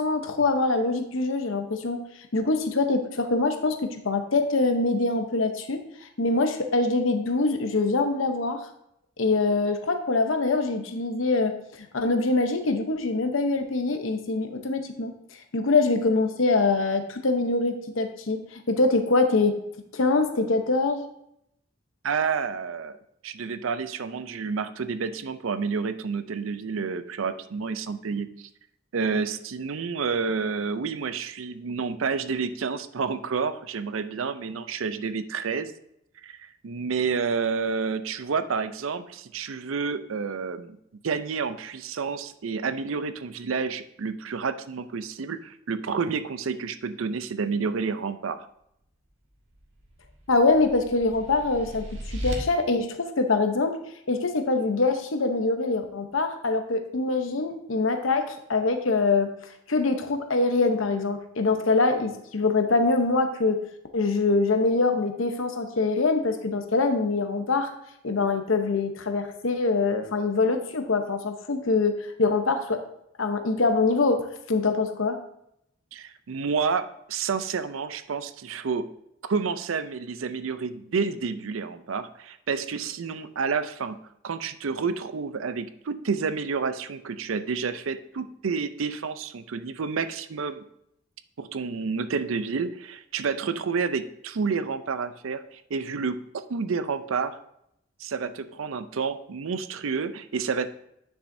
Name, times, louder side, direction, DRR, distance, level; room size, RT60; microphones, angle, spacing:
voice 1, 0.0-2.0 2.3-5.8 6.2-8.6 9.2-15.1 15.5-19.6 19.9-21.0 50.3-53.8 54.1-59.3 59.7-63.6 63.9-67.7 68.0-72.8 73.2-75.2, left 3 dB, 85° left, 6 dB, 0.9 m, -24 dB
voice 2, 22.0-23.0 23.2-28.5 28.9-35.7 36.2-40.8 41.0-48.5 75.9-78.9 79.2-84.0 84.2-90.6 91.4-97.4 98.0-100.7, right 5 dB, 90° right, 12 dB, 0.5 m, -29 dB
sound 1, 49.5-52.3, right 1 dB, 70° right, 1.4 m, -37 dB
10.0 x 6.2 x 2.7 m, 0.77 s
head